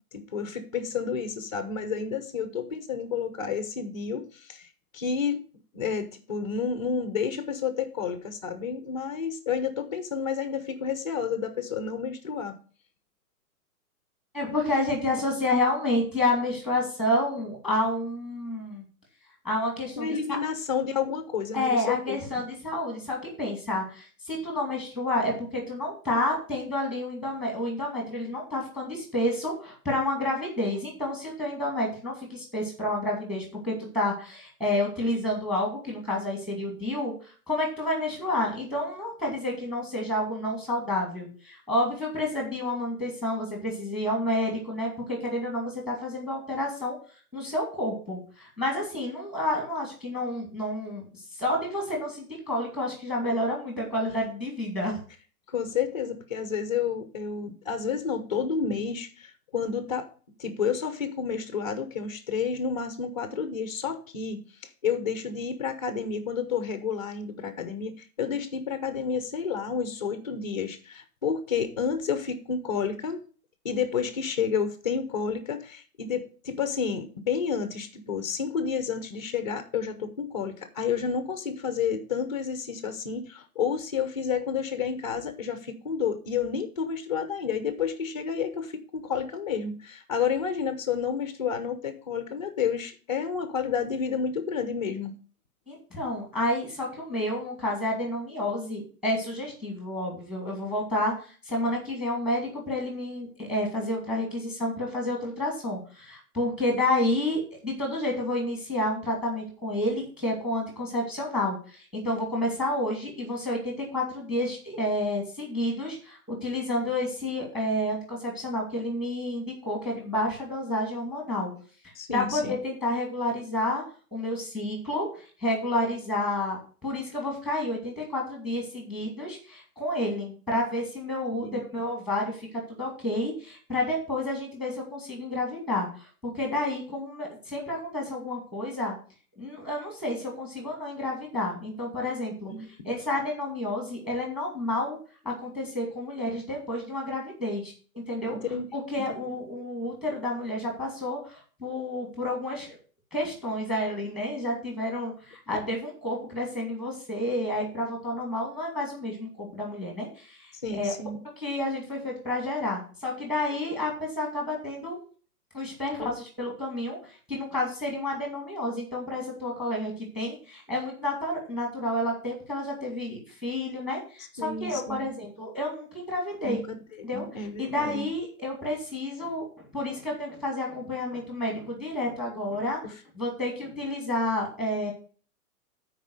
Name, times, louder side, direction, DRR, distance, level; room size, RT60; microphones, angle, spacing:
voice 1, 0.1-4.7 4.9-5.4 5.7-12.6 20.0-22.4 55.5-60.1 60.4-73.2 73.6-95.1 121.9-122.6 131.3-131.6 142.5-142.9 148.3-148.7 149.0-149.4 155.5-155.7 160.6-161.2 166.0-166.2 174.4-175.1 176.4-178.1 182.8-182.9, left 6 dB, 25° left, 8 dB, 0.6 m, -30 dB
voice 2, 14.3-18.8 19.4-20.2 21.5-37.1 37.5-47.0 47.3-51.1 51.4-55.0 95.7-101.1 101.5-121.5 121.8-123.8 124.1-125.1 125.4-131.5 131.7-135.9 136.3-139.0 139.4-142.5 142.8-145.0 145.2-148.4 148.7-152.8 153.1-160.5 160.8-160.9 161.4-165.0 165.5-167.0 167.3-176.6 177.0-177.3 177.6-179.4 179.7-182.8 183.2-184.9, left 1 dB, ahead, 0 dB, 2.3 m, -30 dB
9.3 x 4.8 x 6.4 m, 0.39 s
hypercardioid pair, 175°, 45 cm